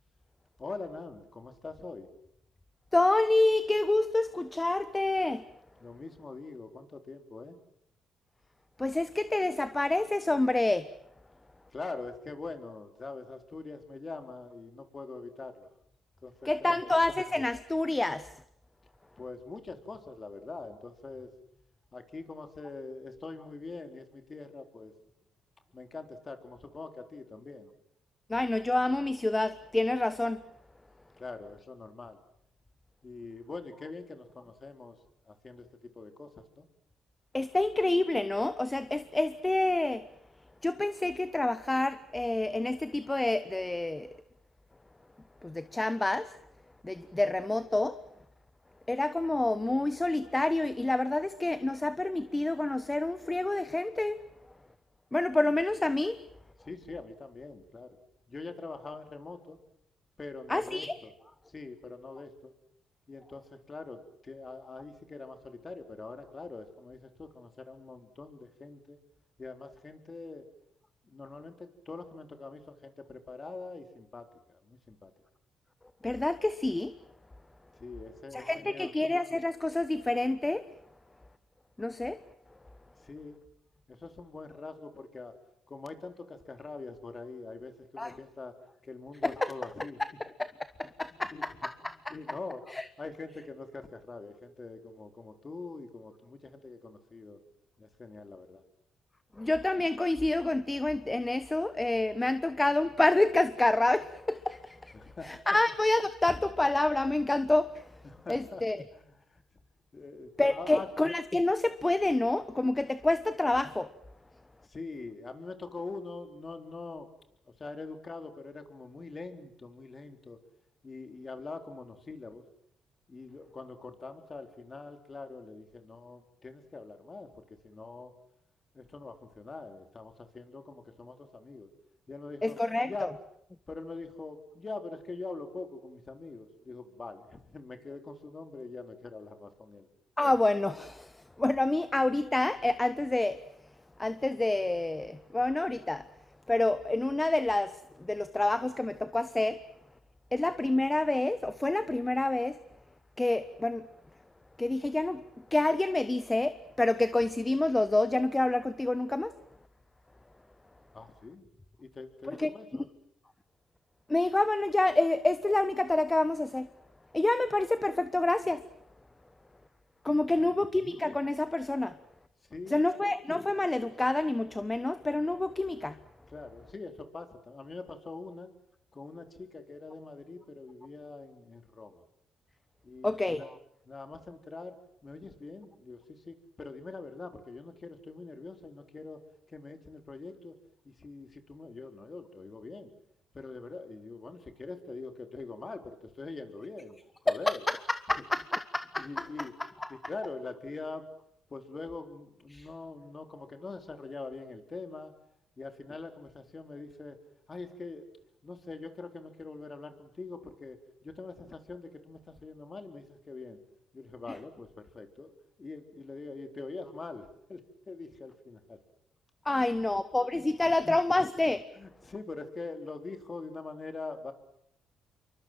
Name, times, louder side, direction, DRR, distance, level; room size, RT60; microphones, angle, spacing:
voice 1, 0.6-2.1 5.8-7.6 11.7-15.7 16.2-16.9 19.2-21.3 21.9-24.9 25.7-27.7 31.2-32.2 33.0-35.0 35.2-36.7 56.6-58.0 58.3-59.6 60.2-61.1 61.5-62.5 63.1-69.0 69.4-70.5 71.0-75.1 77.8-78.9 83.0-83.4 83.9-85.3 85.7-88.6 88.8-90.0 91.1-91.5 91.8-92.6 93.0-97.4 97.8-98.6 104.9-105.6 108.0-108.6 108.9-109.4 109.9-110.9 114.6-117.1 117.4-120.4 120.8-122.4 123.1-128.1 128.7-131.7 132.1-132.6 132.8-133.1 133.7-139.9 160.9-161.5 161.8-162.9 170.3-170.6 172.5-172.9 176.3-178.5 178.9-182.0 182.8-183.5 183.8-184.8 185.0-189.2 189.5-190.6 190.8-192.9 193.3-197.6 199.0-199.5 199.9-201.1 201.5-205.1 205.6-207.2 207.5-208.1 208.4-213.6 213.9-215.3 215.6-218.8 219.5-219.9 221.8-224.3, left 3 dB, 30° left, 7 dB, 3.8 m, -44 dB
voice 2, 2.9-5.4 8.8-10.9 16.4-18.3 28.3-30.4 37.3-40.0 40.6-44.1 45.4-46.3 46.8-48.0 48.9-54.2 55.1-56.2 60.5-61.0 76.0-76.9 78.3-80.7 81.8-82.2 88.0-88.1 89.2-89.5 90.0-90.1 90.4-90.5 90.8-92.1 92.7-92.8 99.4-105.0 105.2-107.9 108.3-108.8 110.4-113.9 132.4-133.1 140.2-143.4 144.0-146.0 146.5-149.6 150.3-152.6 153.2-153.9 154.6-155.2 155.5-159.3 162.4-162.8 164.1-166.7 167.1-168.6 170.0-172.0 172.7-176.0 183.0-183.4 197.3-199.5 199.8-199.9 202.5-202.7 219.4-221.6, left 2 dB, 15° left, 13 dB, 1.1 m, -28 dB
27.5 x 24.0 x 7.6 m, 0.72 s
cardioid pair, 90°, 0 cm